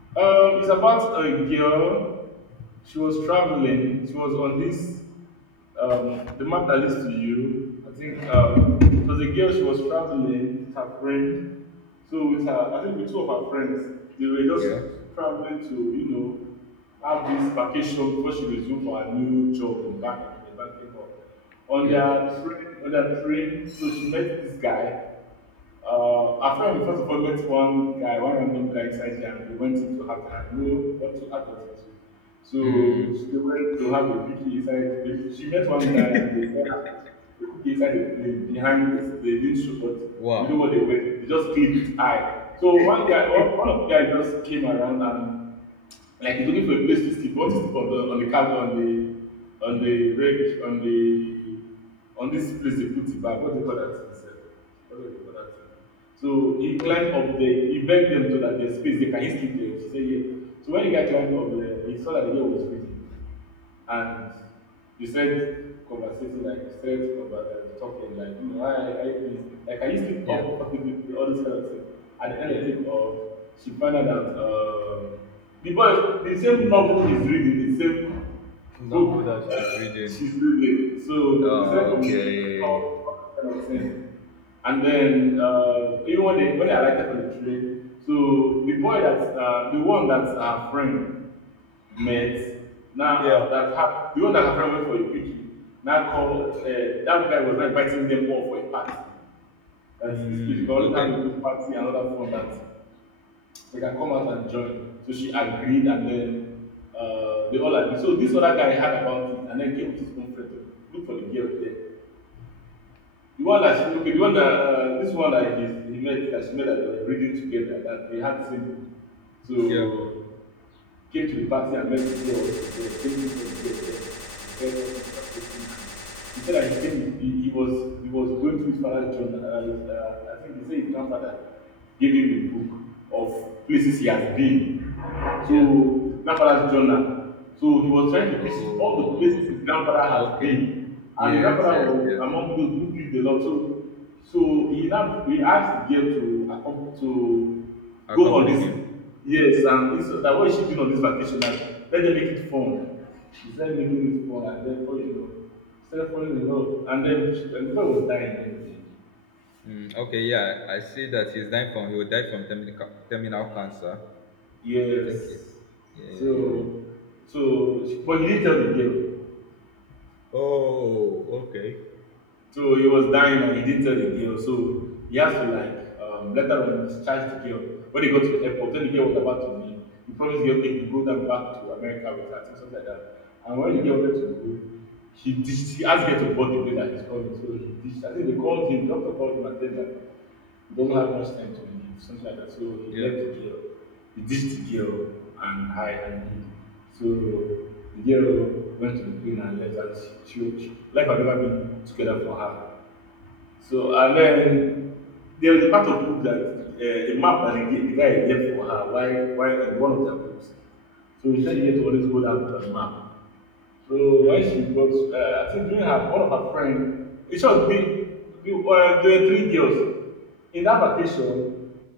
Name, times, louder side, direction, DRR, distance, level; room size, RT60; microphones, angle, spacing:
voice 1, 0.2-2.0 2.9-4.8 5.8-7.6 7.9-11.3 12.1-13.8 14.2-14.7 15.2-16.3 17.0-20.3 20.6-21.1 21.7-24.3 24.6-24.9 25.8-31.6 32.5-36.8 37.5-40.0 40.4-42.3 42.6-45.3 46.2-49.0 49.6-51.5 52.2-53.9 54.2-54.3 54.9-55.5 56.2-60.2 60.7-62.8 63.9-64.1 65.0-65.4 65.9-69.4 69.7-71.8 72.2-73.2 73.7-75.1 75.6-78.3 78.9-82.1 82.6-82.8 83.4-83.9 84.6-87.7 88.1-91.0 91.9-92.4 92.9-95.4 95.8-98.9 100.0-102.5 103.7-104.8 105.1-106.4 106.9-110.7 110.9-111.7 113.4-118.7 119.5-120.0 121.1-124.0 124.6-125.3 125.5-125.8 126.4-127.8 128.0-131.4 132.0-132.7 133.1-133.3 133.7-136.0 136.2-137.1 137.6-140.7 141.2-143.7 144.3-147.5 148.1-148.6 149.2-151.6 151.9-152.8 153.4-155.3 155.9-158.7 164.6-165.1 166.2-166.7 167.3-169.0 172.6-174.7 175.1-177.6 177.9-179.7 180.1-183.0 183.4-184.6 185.2-189.9 190.7-191.8 192.1-193.6 194.2-195.0 195.4-196.4 197.0-197.5 197.9-198.5 198.8-199.9 200.3-200.5 200.9-201.6 202.0-202.6 203.7-204.7 205.3-210.2 211.2-212.9 213.9-216.9 217.3-217.9 218.4-219.8 220.5-221.4, left 1 dB, 15° left, 0 dB, 4.5 m, -22 dB
voice 2, 5.9-6.2 14.6-14.8 21.8-22.0 32.6-33.1 35.8-36.3 36.7-36.8 40.2-40.5 41.8-41.9 42.8-43.5 56.8-57.0 70.3-70.5 72.5-72.8 78.8-80.2 81.4-82.8 93.2-93.5 98.9-99.0 100.1-101.1 112.4-112.5 119.7-119.9 135.5-135.7 138.4-139.5 140.1-140.6 141.2-142.2 148.1-148.8 159.6-164.0 165.1-165.4 166.0-166.6 170.3-171.8 183.7-183.9 192.9-193.1 211.5-211.6 214.2-214.5, left 8 dB, 80° left, 7 dB, 3.8 m, -27 dB
Gunshot gunfire, 122.0-127.0, left 2 dB, 30° left, 6.7 m, -39 dB
27.0 x 21.0 x 9.2 m, 1.0 s
omnidirectional pair, 5.1 m